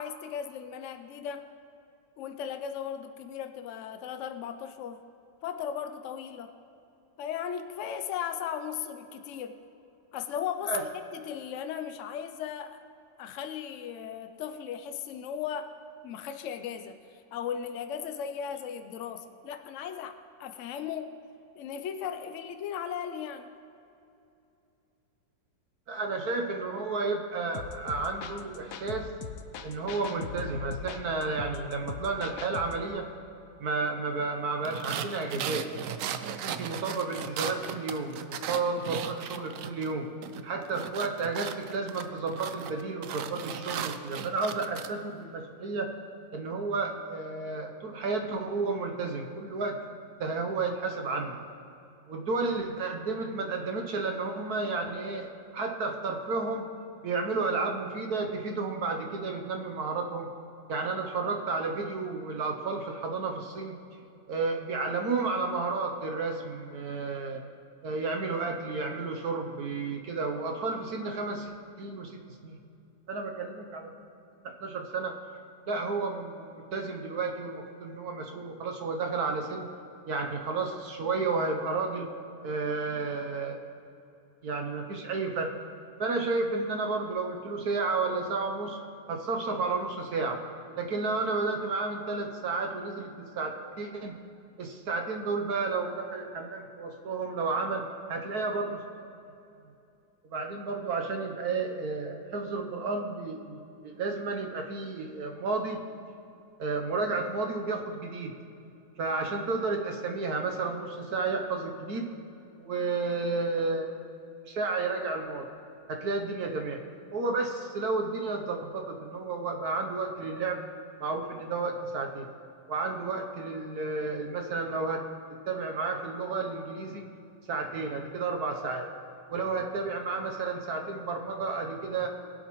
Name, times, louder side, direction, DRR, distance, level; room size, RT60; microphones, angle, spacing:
voice 1, 0.0-1.5 2.2-5.0 5.4-6.5 7.2-9.6 10.1-12.8 13.2-15.7 16.0-17.0 17.3-21.2 21.6-23.5, left 8 dB, 85° left, 8 dB, 0.6 m, -36 dB
voice 2, 25.9-29.1 29.6-33.1 33.6-35.7 36.4-40.1 40.4-45.9 46.3-49.8 50.2-51.4 52.1-56.7 57.0-60.3 60.7-63.8 64.3-67.4 67.8-71.5 71.8-72.1 72.4-72.6 73.1-73.9 74.4-75.1 75.7-79.7 80.1-82.1 82.4-83.6 84.4-85.5 86.0-88.8 89.1-90.4 90.8-94.1 94.6-97.8 98.1-98.8 100.3-105.8 106.6-108.3 109.0-112.1 112.6-113.9 114.4-115.5 115.9-116.8 117.1-120.6 121.0-122.3 122.7-125.0 125.5-127.1 127.5-128.9 129.3-132.1, right 3 dB, 60° right, 3 dB, 1.3 m, -32 dB
sound 1, 27.5-32.9, left 7 dB, 70° left, 1.1 m, -41 dB
sound 2, 34.6-39.9 40.2-44.9, right 9 dB, 85° right, 0.7 m, -37 dB
19.5 x 8.2 x 3.1 m, 2.7 s
omnidirectional pair, 2.0 m